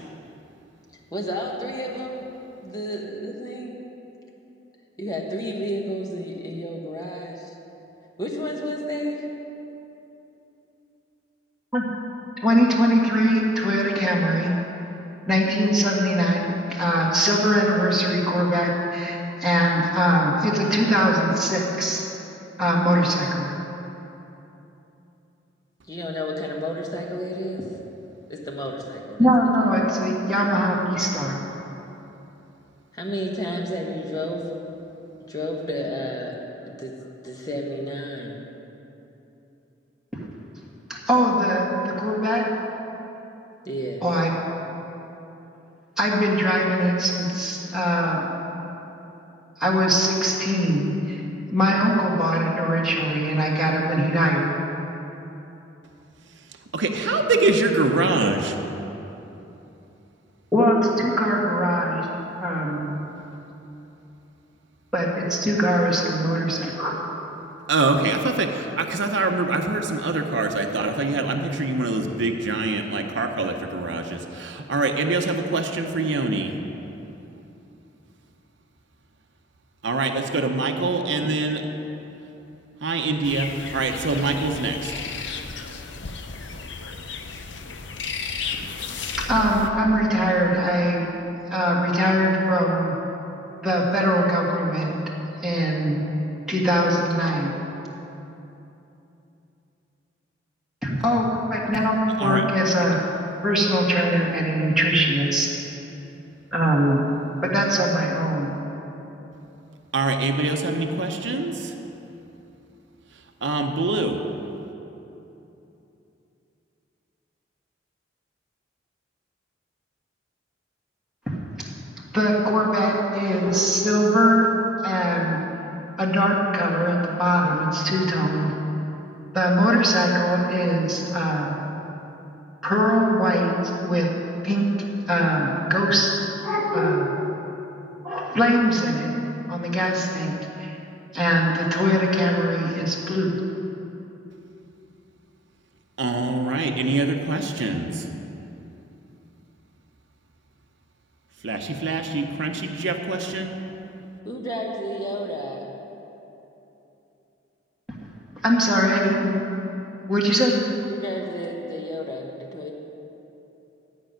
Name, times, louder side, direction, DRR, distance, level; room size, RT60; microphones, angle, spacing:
voice 1, 1.1-2.3 2.6-3.8 5.0-7.6 8.2-9.3 25.9-27.6 28.3-29.3 29.6-29.7 32.9-34.5 35.3-36.4 36.6-37.0 37.2-38.3 43.6-44.0 154.2-155.7 160.9-162.7, equal, 20° left, 0 dB, 1.2 m, -31 dB
voice 2, 12.4-14.5 15.3-22.0 22.6-23.5 29.2-31.4 40.9-42.5 44.0-44.3 46.0-48.3 49.6-51.2 51.5-54.4 60.5-62.1 62.4-63.0 64.9-67.0 88.5-88.7 89.2-91.1 91.5-93.0 93.6-94.9 95.4-96.1 96.5-97.6 100.8-103.0 103.4-105.5 106.5-107.0 107.4-108.6 121.3-121.4 122.1-124.5 124.8-125.4 126.0-128.5 129.3-131.5 132.6-134.1 134.4-134.7 135.1-136.1 136.4-137.2 138.0-139.1 139.5-140.3 140.6-140.8 141.1-143.4 158.4-159.4 160.1-160.6, equal, ahead, -6 dB, 1.6 m, -21 dB
voice 3, 56.7-58.5 67.7-76.5 79.8-81.6 82.8-84.9 102.2-102.4 109.9-111.7 113.4-114.2 146.0-148.1 151.4-153.5, right 3 dB, 75° right, 4 dB, 0.8 m, -24 dB
sound 1, 83.2-89.7, left 5 dB, 75° left, 0.7 m, -34 dB
13.0 x 5.4 x 9.1 m, 3.0 s
head